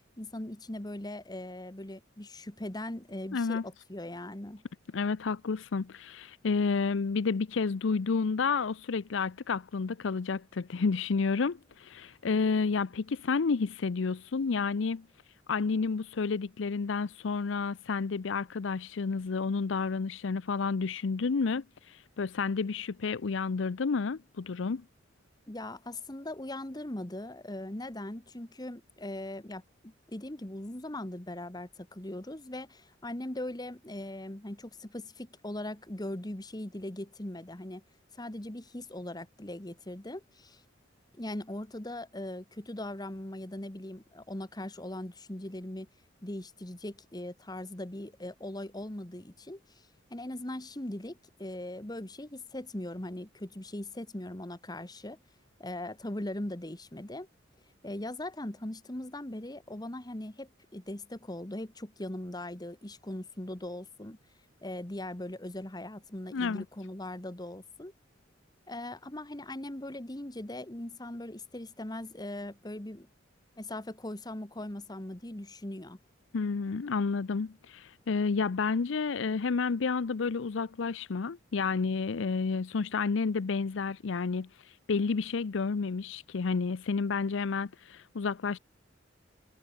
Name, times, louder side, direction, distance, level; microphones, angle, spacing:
voice 1, 0.2-4.6 25.5-37.8 38.1-40.6 41.2-45.9 46.2-55.2 55.6-57.3 57.8-64.2 64.6-67.9 68.7-73.1 73.6-76.0, left 1 dB, 20° left, 1.4 m, -40 dB
voice 2, 3.3-3.6 4.9-15.1 15.5-24.8 66.3-66.6 76.3-84.5 84.9-88.6, left 4 dB, 70° left, 0.5 m, -30 dB
head